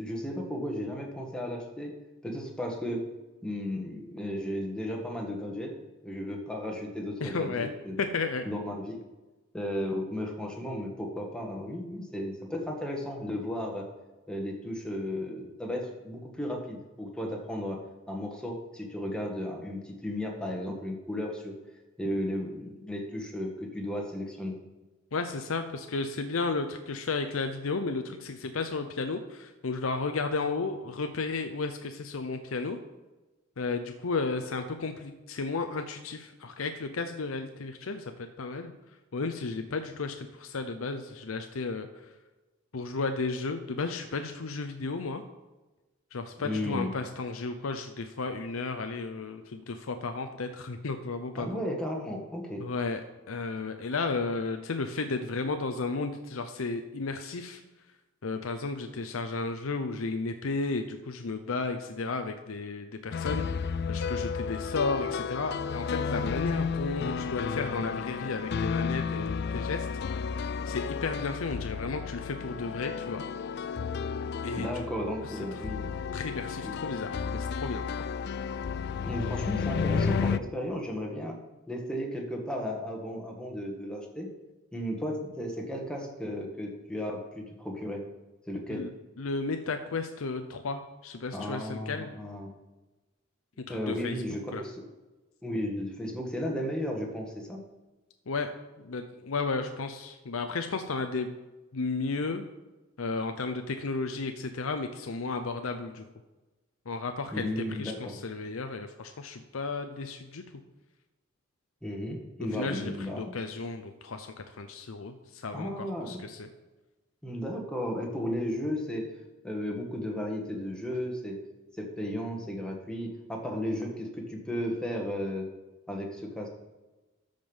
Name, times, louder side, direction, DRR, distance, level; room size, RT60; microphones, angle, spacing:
voice 1, 0.0-1.9 2.2-3.0 3.4-5.7 6.0-8.0 8.4-9.0 9.5-13.8 14.3-17.8 18.1-21.6 22.0-24.6 46.4-46.9 51.4-52.6 74.6-75.9 76.6-77.0 79.0-81.4 81.7-84.3 84.7-88.0 88.5-88.9 91.3-92.5 93.7-94.7 95.4-97.6 107.3-108.2 111.8-113.4 115.5-116.2 117.2-119.1 119.4-121.4 121.8-125.5 125.9-126.5, left 1 dB, 5° left, 0 dB, 1.6 m, -34 dB
voice 2, 7.2-7.7 8.0-8.5 25.1-32.8 33.6-38.7 39.1-42.1 42.7-45.2 46.1-51.6 52.6-53.0 53.3-57.6 58.2-69.9 70.1-70.3 70.6-73.2 74.4-74.8 76.1-78.1 88.7-88.9 89.2-92.1 93.7-94.2 94.5-94.6 98.3-98.5 98.8-101.4 101.7-102.4 103.0-106.1 106.9-110.4 112.4-116.5, left 3 dB, 90° left, 7 dB, 0.7 m, -33 dB
sound 1, 63.1-80.4, left 6 dB, 55° left, 0.3 m, -32 dB
13.0 x 5.3 x 5.4 m, 1.1 s
head